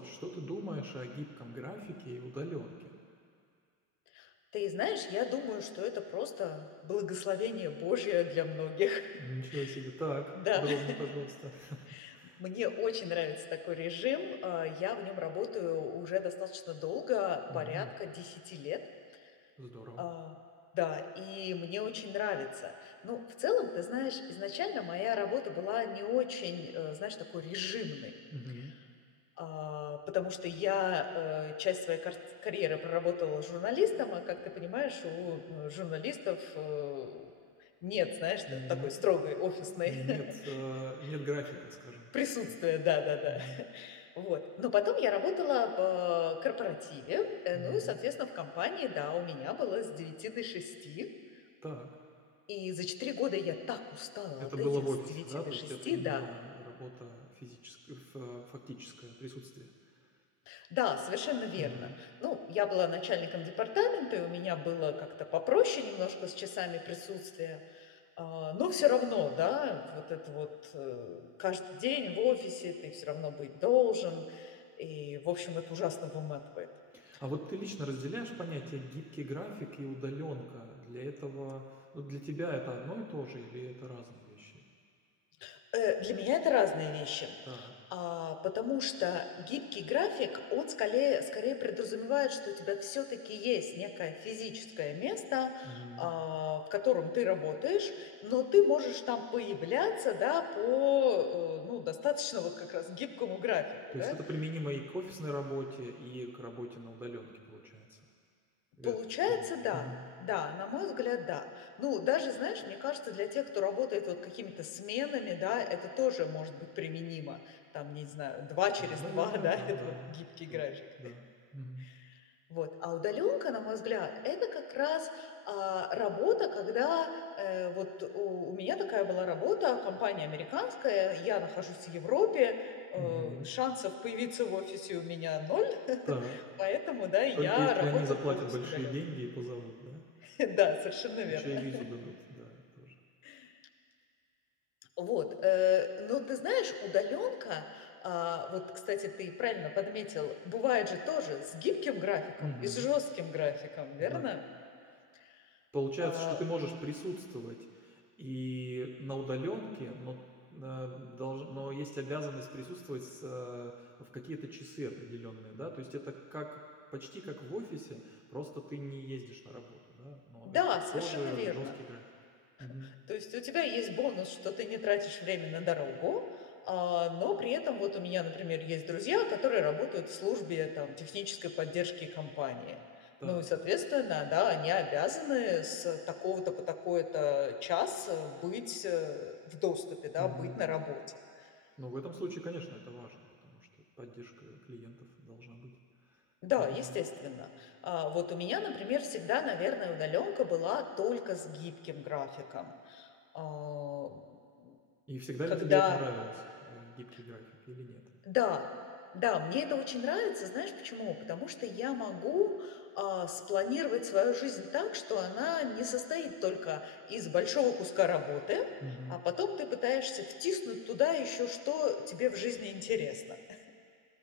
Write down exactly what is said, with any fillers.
Что ты думаешь о гибком графике и удаленке? Ты знаешь, я думаю, что это просто благословение Божье для многих. Ничего себе. Так, Да. подробнее, пожалуйста. Мне очень нравится такой режим. А, я в нем работаю уже достаточно долго, Мгм. порядка десяти лет. Здорово. А, да, и мне очень нравится. Ну, в целом, ты знаешь, изначально моя работа была не очень, э, знаешь, такой режимной. Мгм. А, потому что я, э, часть своей карт карьеры проработала журналистом, а, как ты понимаешь, у, э, журналистов, э, нет, знаешь, т такой Н строгой офисной нет, э, нет графика, скажем так. присутствия, да-да-да. Мгм. Вот. Но потом я работала в корпоративе, э, ну и, Мгм. соответственно, в компании, да, у меня было с девяти до шести. Так. И за четыре года я так устала Это от было в этих с офисе, девяти да? до То есть это шести, да. именно работа физическ фа фактическое присутствие. Да, совершенно верно. Мгм. Ну, я была начальником департамента, и у меня было как-то попроще немножко с часами присутствия. А, но всё равно, да, вот это вот, э, каждый день в офисе, ты всё равно быть должен. И, в общем, это ужасно выматывает. А вот ты лично разделяешь понятие гибкий график и удаленка? Для этого ну, для тебя это одно и то же или это разные вещи? Э, для меня это разные вещи. Так. А, потому что гибкий график, он сколее скорее подразумевает, что у тебя всё-таки есть некое физическое место, Мгм. а, в котором ты работаешь, но ты можешь там появляться, да, по, э, ну, достаточно вот как раз гибкому графику, То есть да. это применимо и к офисной работе, и к работе на удаленке, получается? Вет Получается, мгм, да. мгм. Да, на мой взгляд, да. Ну, даже, знаешь, мне кажется, для тех, кто работает вот какими-то сменами, да, это тоже может быть применимо. Там, не знаю, два через два, Наверное, да, да, это вот да. гибкий Тут график. да. Мгм. Вот. А удаленка, на мой взгляд, это как раз, а, работа, когда, э, вот у у меня такая была работа, компания американская, я нахожусь в Европе, э, Мгм. шансов появиться в офисе у меня ноль, Так. поэтому, да, Только я если они работаю заплатят полностью большие удаленно. деньги и позовут, да? Да, совершенно Еще и верно. визу дадут, да, тоже. Вот, э, но ты знаешь, удаленка, а, вот, кстати, ты правильно подметил, бывает же тоже с гибким графиком и с Мгм. жестким графиком, Да. верно? Получается, что ты А можешь присутствовать и на удаленке, но на долж но есть обязанность присутствовать с э, в какие-то часы определенные, да? То есть это как почти как в офисе, просто ты не ездишь на работу, да? Но это Да, совершенно тоже верно. жесткий график. Мгм. То есть у тебя есть бонус, что ты не тратишь время на дорогу, а, но при этом вот у меня, например, есть друзья, которые работают в службе там технической поддержки компании. Ну и, Так. соответственно, да, они обязаны с такого-то по такой-то час, э, быть, э, в доступе, да, быть Мгм. на работе. Ну, в этом случае, конечно, это важно, потому что поддержка клиентов должна быть. Да, Мгм. естественно. А, вот у меня, например, всегда, наверное, удаленка была только с гибким графиком. А, м, И всегда ли тебе это когда нравилось, э, гибкий график или нет? Да, да, мне это очень нравится. Знаешь почему? Потому что я могу, а, спланировать свою жизнь так, что она не состоит только из большого куска работы, а Мгм. потом ты пытаешься втиснуть туда еще, что тебе в жизни интересно.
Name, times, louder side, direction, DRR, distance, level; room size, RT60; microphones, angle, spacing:
voice 1, 0.0-2.9 9.2-12.4 17.5-17.9 19.6-20.0 28.3-28.7 38.5-39.0 39.6-42.1 43.3-43.6 47.5-48.0 51.6-51.9 54.4-59.7 61.6-61.9 76.9-84.6 87.5-87.7 95.6-96.1 103.9-108.0 108.8-109.0 109.4-110.0 118.8-120.1 120.5-120.6 121.0-121.2 121.5-121.9 133.0-133.5 136.1-136.4 137.4-140.0 141.4-142.9 152.4-152.9 154.0-154.3 154.9-155.0 155.7-160.2 160.5-166.6 166.9-170.6 170.9-172.0 172.6-172.9 183.2-183.5 190.2-190.6 191.8-193.6 194.0-195.7 205.1-206.3 206.6-208.0 218.8-219.2, equal, 5° right, -1 dB, 0.4 m, -40 dB
voice 2, 4.5-9.2 9.5-9.8 10.4-11.0 11.9-12.1 12.4-18.8 20.0-20.4 20.7-28.1 28.6-28.7 29.4-32.2 32.4-37.3 37.8-40.6 42.1-51.1 52.5-54.7 55.5-56.2 60.5-76.7 85.4-104.2 108.8-109.9 110.2-121.1 121.8-122.0 122.5-136.0 136.6-138.0 138.3-138.4 138.8-138.9 140.2-141.9 143.2-143.5 145.0-154.4 156.0-156.4 170.4-171.7 172.6-176.3 176.6-182.8 183.2-191.0 196.4-203.1 203.3-204.7 205.6-206.0 208.3-208.7 209.1-218.7 219.1-223.7, left 10 dB, 40° left, 8 dB, 0.8 m, -33 dB
15.5 x 13.5 x 5.3 m, 2.3 s
cardioid pair, 165°, 43 cm